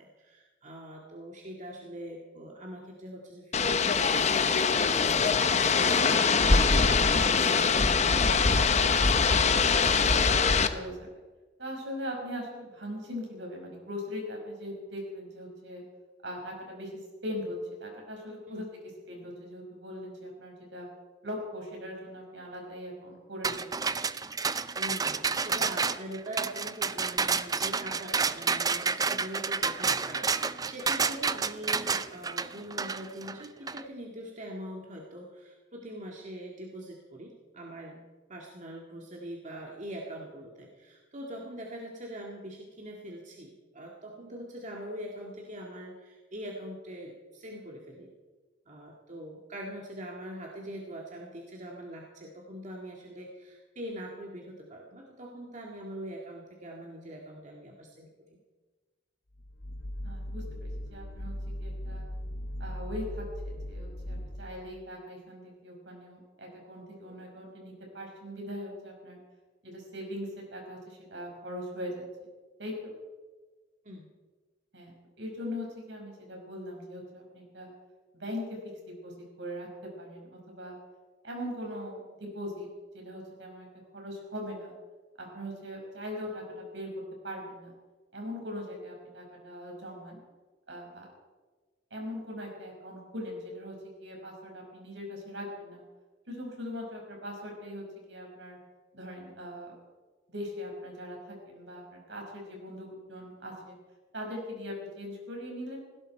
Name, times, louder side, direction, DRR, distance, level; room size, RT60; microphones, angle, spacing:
voice 1, 0.0-4.6 18.5-18.6 24.8-38.0 38.3-48.1 48.7-58.4 73.8-74.1, right 1 dB, 45° right, -1 dB, 1.9 m, -43 dB
sound 1, 3.5-10.7, left 5 dB, 40° left, 0.9 m, -23 dB
voice 2, 10.0-11.1 11.6-15.8 16.2-16.9 17.2-18.7 19.1-20.9 21.2-23.6 60.0-62.0 62.6-69.2 69.6-71.9 72.6-72.9 74.7-74.9 75.2-77.7 78.1-78.6 79.0-79.7 80.0-80.8 81.2-82.7 82.9-83.7 83.9-84.7 85.2-86.9 87.2-87.7 88.1-90.2 90.7-91.1 91.9-95.8 96.3-98.6 98.9-99.7 100.3-103.8 104.1-105.8, left 1 dB, 75° right, 0 dB, 5.7 m, -40 dB
sound 2, 23.4-33.8, right 5 dB, 20° right, 0.5 m, -29 dB
sound 3, 59.3-64.8, equal, 80° left, 1.1 m, -38 dB
19.0 x 16.5 x 4.5 m, 1.3 s
head